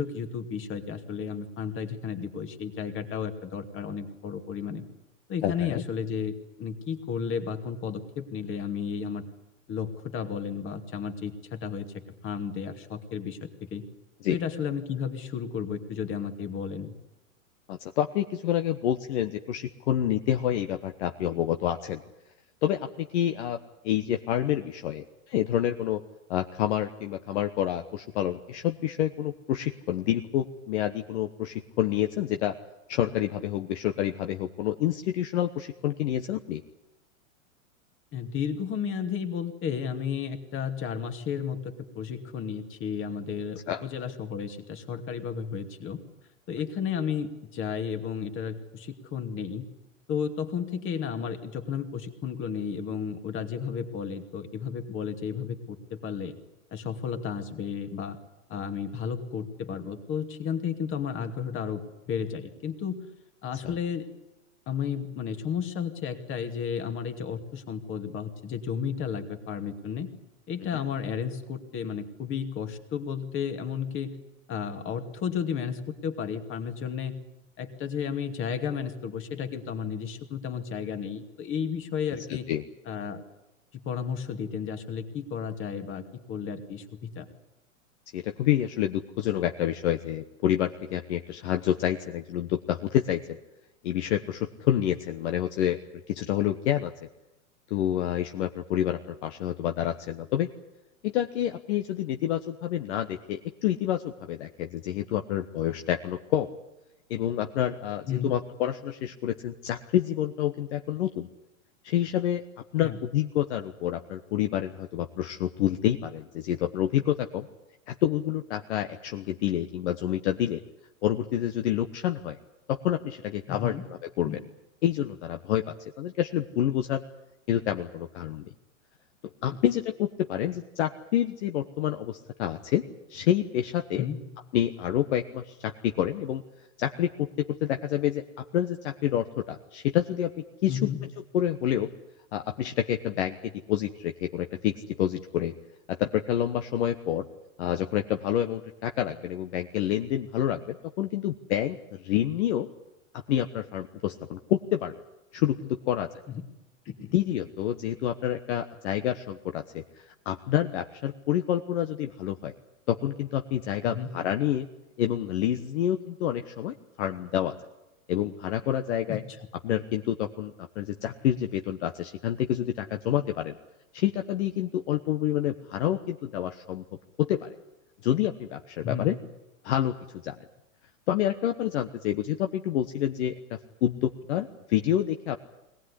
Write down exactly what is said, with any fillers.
যেহেতু বিষয় যে আসলে আমি ফার্মটা যেখানে দিব সেই জায়গাটাও একটা দরকার অনেক বড় পরিমাণে। তো হ্যাঁ, এখানেই হ্যাঁ। আসলে যে মানে কি করলে বা কোন পদক্ষেপ নিলে আমি এই আমার লক্ষ্যটা বলেন বা হচ্ছে আমার যে ইচ্ছাটা হয়েছে একটা ফার্ম দেয়ার শখের বিষয় থেকে, তো জি। এটা আসলে আমি কিভাবে শুরু করব একটু যদি আমাকে বলেন? আচ্ছা। তো আপনি কিছুক্ষণ আগে বলছিলেন যে প্রশিক্ষণ নিতে হয় এই ব্যাপারটা আপনি অবগত আছেন। তবে আপনি কি আ এই যে ফার্মের বিষয়ে, হ্যাঁ? এ ধরনের কোনো আ খামার কিংবা খামার করা, পশুপালন এসব বিষয়ে কোনো প্রশিক্ষণ দীর্ঘমেয়াদী কোনো প্রশিক্ষণ নিয়েছেন? যেটা সরকারিভাবে হোক, বেসরকারিভাবে হোক কোনো ইনস্টিটিউশনাল প্রশিক্ষণ কি নিয়েছেন আপনি? হ্যাঁ, দীর্ঘমেয়াদী বলতে আমি একটা চার মাসের মতো একটা প্রশিক্ষণ নিয়েছি আমাদের আচ্ছা। উপজেলা শহরে সেটা সরকারিভাবে হয়েছিল। তো এখানে আমি যাই এবং এটার প্রশিক্ষণ নেই। তো তখন থেকেই না আমার যখন আমি প্রশিক্ষণগুলো নেই এবং ওরা যেভাবে বলে তো এভাবে বলে যে এভাবে করতে পারলে আ সফলতা আসবে বা আ আমি ভালো করতে পারবো। তো সেখান থেকে কিন্তু আমার আগ্রহটা আরো বেড়ে যায়। কিন্তু আচ্ছা। আসলে আমি মানে সমস্যা হচ্ছে একটাই যে, আমার এই যে অর্থ সম্পদ বা হচ্ছে যে জমিটা লাগবে ফার্মের জন্যে, হু, এটা হু। আমার এরেঞ্জ করতে মানে খুবই কষ্ট বলতে এমনকি আ অর্থ যদি ম্যানেজ করতেও পারি ফার্মের জন্যে, একটা যে আমি জায়গা ম্যানেজ করব সেটা কিন্তু আমার নিজস্ব কোনো তেমন জায়গা নেই। তো এই বিষয়ে আচ্ছা, আরকি জি। আ কি পরামর্শ দিতেন যে আসলে কি করা যায় বা কি করলে আরকি সুবিধা? জি, এটা খুবই আসলে দুঃখজনক একটা বিষয় যে পরিবার থেকে আপনি একটা সাহায্য চাইছেন, একজন উদ্যোক্তা হতে চাইছেন। এই বিষয়ে প্রশিক্ষণ নিয়েছেন। মানে হচ্ছে যে কিছুটা হলেও জ্ঞান আছে। তো আ এই সময় আপনার পরিবার আপনার পাশে হয়তোবা দাঁড়াচ্ছেন না। তবে এটাকে আপনি যদি নেতিবাচকভাবে না দেখে একটু ইতিবাচকভাবে দেখেন যে যেহেতু আপনার বয়সটা এখনো কম এবং আপনার আ হুম, যেহেতু মাত্র পড়াশোনা শেষ করেছেন, চাকরি জীবনটাও কিন্তু এখন নতুন। সেই হিসাবে আপনার হ্যাঁ, অভিজ্ঞতার উপর আপনার পরিবারের হয়তোবা প্রশ্ন তুলতেই পারেন যে, যেহেতু আপনার অভিজ্ঞতা কম, এতগুলো টাকা একসঙ্গে দিলে কিংবা জমিটা দিলে পরবর্তীতে যদি লোকসান হয়, তখন আপনি সেটাকে হু, কাভার হু, কিভাবে করবেন? এইজন্য তারা ভয় পাচ্ছে। তাদেরকে আসলে ভুল বোঝার কিন্তু তেমন কোনো কারণ নেই। তো আপনি আচ্ছা, যেটা করতে পারেন যে চাকরির যে বর্তমান অবস্থাটা আছে, সেই পেশাতে হুম, আপনি আরো কয়েক মাস চাকরি করেন এবং চাকরি করতে, করতে দেখা যাবে যে আপনার যে চাকরির অর্থটা, সেটা যদি আপনি হু, কিছু, হু, কিছু করে হলেও আ আপনি সেটাকে একটা ব্যাংকে ডিপোজিট রেখে, কোনো একটা ফিক্সড ডিপোজিট করে, আ তারপর একটা লম্বা সময় পর আ যখন একটা ভালো অ্যামাউন্টের টাকা রাখবেন এবং ব্যাংকের লেনদেন ভালো রাখবেন, তখন কিন্তু ব্যাংক ঋণ নিয়েও আপনি আপনার ফার্ম উপস্থাপন করতে পারবেন। শুরু কিন্তু করা যায়। হু, দ্বিতীয়ত যেহেতু আপনার একটা জায়গার সংকট আছে, আপনার ব্যবসার পরিকল্পনা যদি ভালো হয়, তখন কিন্তু আপনি জায়গা হু, ভাড়া নিয়ে এবং লিজ নিয়েও কিন্তু অনেক সময় ফার্ম দেওয়া যায়। এবং ভাড়া করা জায়গায় আচ্ছা, আপনার কিন্তু তখন আপনার যে চাকরির যে বেতনটা আছে সেখান থেকে যদি টাকা জমাতে পারেন, সেই টাকা দিয়ে কিন্তু অল্প পরিমাণে ভাড়াও কিন্তু দেওয়া সম্ভব হতে পারে। যদি আপনি ব্যবসার হুম, ব্যাপারে ভালো কিছু জানেন। তো আমি আরেকটা ব্যাপারে জানতে চাইবো, যেহেতু আপনি একটু বলছিলেন যে একটা উদ্যোক্তার ভিডিও দেখে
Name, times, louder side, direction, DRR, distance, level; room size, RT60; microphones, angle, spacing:
voice 1, 0.0-4.8 5.3-9.2 9.7-13.8 14.3-16.9 38.1-46.0 46.5-49.6 50.1-56.4 56.7-58.2 58.5-63.1 63.4-64.1 64.7-70.1 70.5-74.2 74.5-77.2 77.6-82.5 82.9-83.2 83.8-87.3 108.1-108.4 112.8-113.0 123.5-123.9 124.2-124.4 129.5-129.6 134.0-134.3 140.7-141.0 156.3-156.4 156.9-157.1 163.8-164.2 169.1-169.2 178.8-179.2, left 7 dB, 30° left, 7 dB, 2.6 m, -33 dB
voice 2, 5.4-5.8 14.2-14.4 17.7-22.0 22.6-23.6 23.8-26.0 26.3-32.5 32.9-36.6 43.7-43.8 63.6-63.8 82.3-82.6 88.1-93.4 93.8-95.8 96.1-96.9 97.7-100.5 101.0-106.5 107.1-111.3 111.8-112.4 112.7-117.5 117.9-120.6 121.0-122.4 122.7-124.3 124.8-127.0 127.5-128.5 129.4-132.8 133.1-134.1 134.5-136.4 136.8-138.2 138.5-140.3 140.6-140.9 141.3-141.9 142.3-145.5 145.9-147.3 147.6-152.7 153.3-155.0 155.3-156.1 157.1-162.5 162.9-164.7 165.0-167.6 168.1-169.2 169.6-173.6 173.9-176.8 177.2-177.6 178.0-179.2 179.6-179.9 180.2-180.4 181.1-185.4, left 11 dB, 55° left, 6 dB, 1.3 m, -28 dB
22.0 x 18.5 x 10.0 m, 0.99 s
hypercardioid pair, 120°, 41 cm